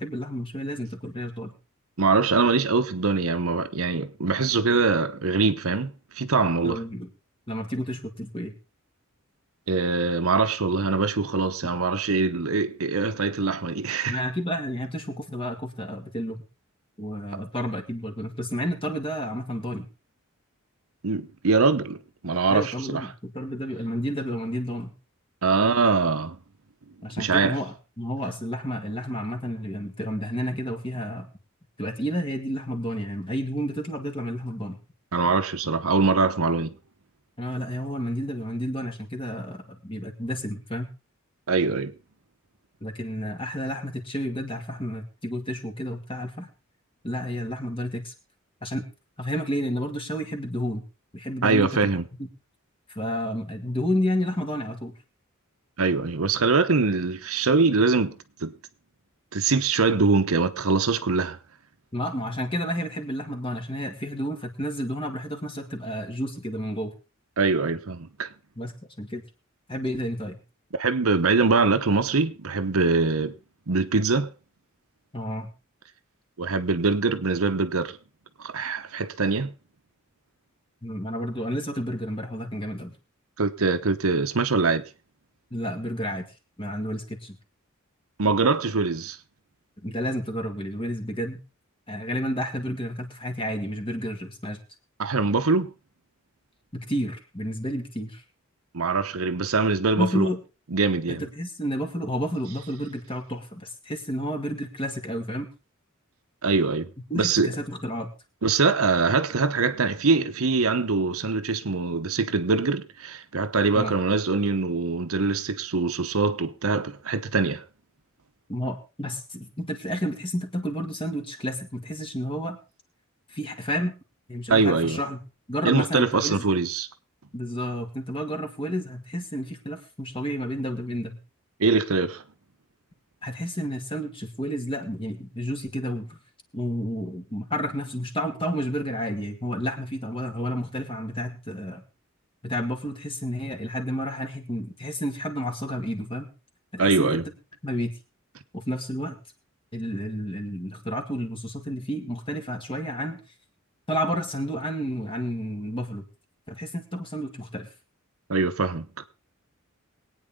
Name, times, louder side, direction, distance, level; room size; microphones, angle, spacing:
voice 1, 0.0-1.5 6.6-7.1 7.5-8.5 14.1-16.4 17.0-19.9 22.5-24.9 27.0-31.3 31.8-34.8 37.4-40.9 42.8-46.5 47.0-48.1 48.6-48.8 49.2-50.8 51.1-51.9 52.2-52.3 52.9-54.9 61.9-66.9 68.6-69.2 69.7-70.4 75.1-75.5 80.8-83.0 85.5-86.3 86.6-87.4 89.8-91.4 91.9-94.6 96.7-98.2 100.0-100.4 101.1-105.5 107.1-108.1 113.7-113.9 118.5-122.6 123.3-123.9 124.3-125.2 125.5-126.4 127.3-131.2 133.2-136.2 136.5-141.8 142.4-146.3 146.7-147.2 147.6-147.9 148.5-149.2 149.7-153.2 153.9-156.1 156.5-157.7, equal, 25° left, 2.2 m, -31 dB
voice 2, 2.0-6.8 9.7-14.2 21.0-22.0 22.2-23.1 25.4-26.4 27.2-27.6 35.1-36.7 41.5-41.9 51.4-52.0 55.8-58.2 58.4-58.5 59.3-61.4 67.4-68.3 70.7-73.3 73.7-74.3 76.4-78.0 78.4-79.5 83.4-84.8 88.2-89.2 95.0-95.7 98.7-100.3 100.7-101.2 106.4-106.9 107.2-107.5 108.4-117.6 124.5-125.0 125.6-126.9 131.6-132.2 146.8-147.2 158.3-159.1, right 4 dB, 80° right, 0.9 m, -23 dB
22.5 x 9.1 x 3.7 m
head